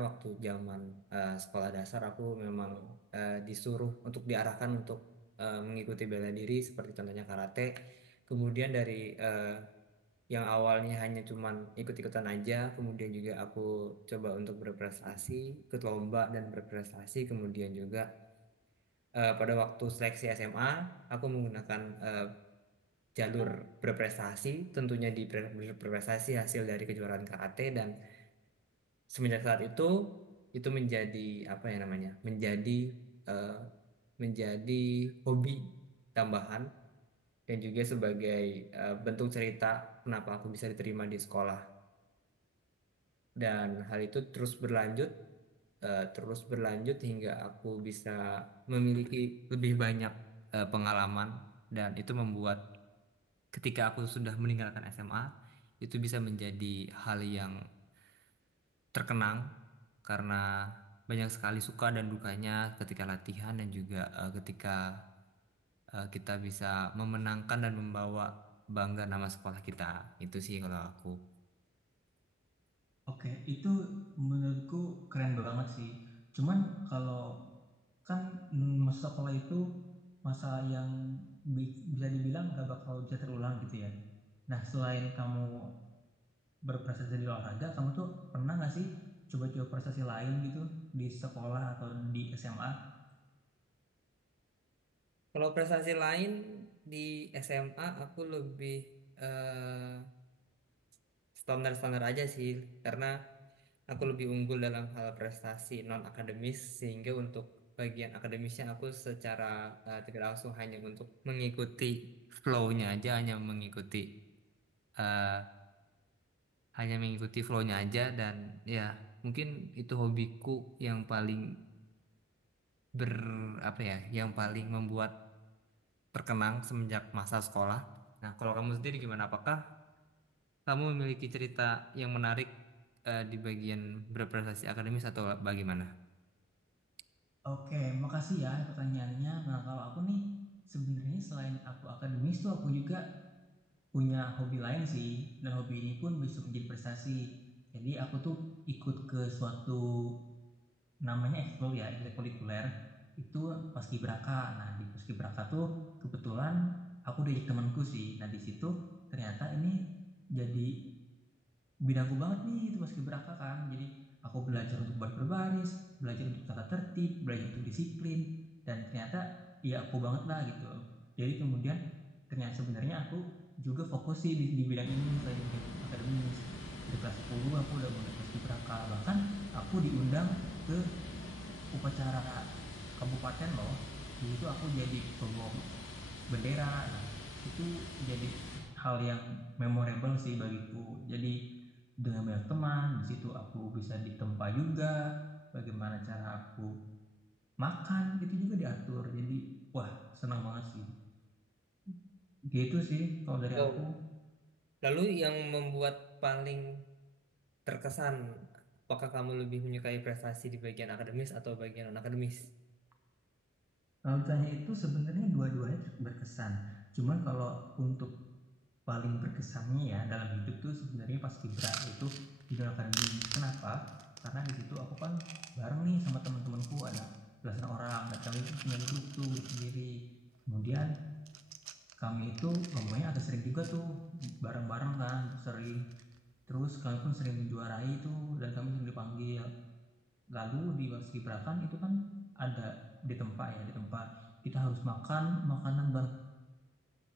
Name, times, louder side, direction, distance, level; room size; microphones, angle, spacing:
voice 1, 0.0-5.0 5.4-7.9 8.3-9.7 10.3-18.1 19.1-22.4 23.2-28.2 29.1-30.1 30.5-33.0 33.3-33.7 34.2-35.8 36.2-36.7 37.5-41.7 43.4-45.2 45.8-50.2 50.5-51.5 51.7-52.6 53.5-55.4 55.8-57.7 58.9-59.6 60.0-60.8 61.1-65.1 65.9-68.4 68.7-71.2 95.3-98.9 99.2-100.1 101.5-103.3 103.9-107.5 107.8-114.1 115.0-115.5 116.7-121.6 122.9-125.1 126.1-127.9 128.2-129.7 130.7-132.5 133.0-135.9 203.6-203.8 204.8-206.9 207.7-208.5 208.9-212.4, right 5 dB, 50° right, 0.4 m, -36 dB
voice 2, 73.1-77.5 78.0-79.8 80.2-84.0 84.5-85.7 86.6-89.0 89.3-92.8 137.4-140.3 140.7-143.1 143.9-147.4 147.7-150.2 151.0-152.8 153.2-155.8 156.0-156.8 157.0-159.9 160.3-160.8 161.8-168.3 168.7-169.3 169.6-170.9 171.2-171.9 172.3-176.4 176.9-181.0 181.7-182.5 183.0-183.9 184.2-185.7 186.3-187.1 187.4-188.4 188.8-191.5 192.0-195.2 195.5-196.8 197.6-200.9 201.9-202.0 202.4-203.9 214.0-218.2 218.9-222.2 222.5-223.9 224.2-225.3 225.5-227.1 227.4-230.1 230.5-231.0 232.0-235.9 236.5-239.5 240.3-246.1, right 1 dB, 10° right, 0.7 m, -37 dB
sound 1, 174.9-188.6, left 1 dB, 65° left, 2.3 m, -44 dB
sound 2, 221.4-222.7 222.9-225.5 226.0-227.2 227.5-230.0 230.3-230.4 230.7-231.0 231.2-233.3 233.6-234.3 234.9-235.4 235.6-236.2 237.0-237.3, right 10 dB, 75° right, 0.7 m, -45 dB
15.5 x 5.9 x 8.6 m
head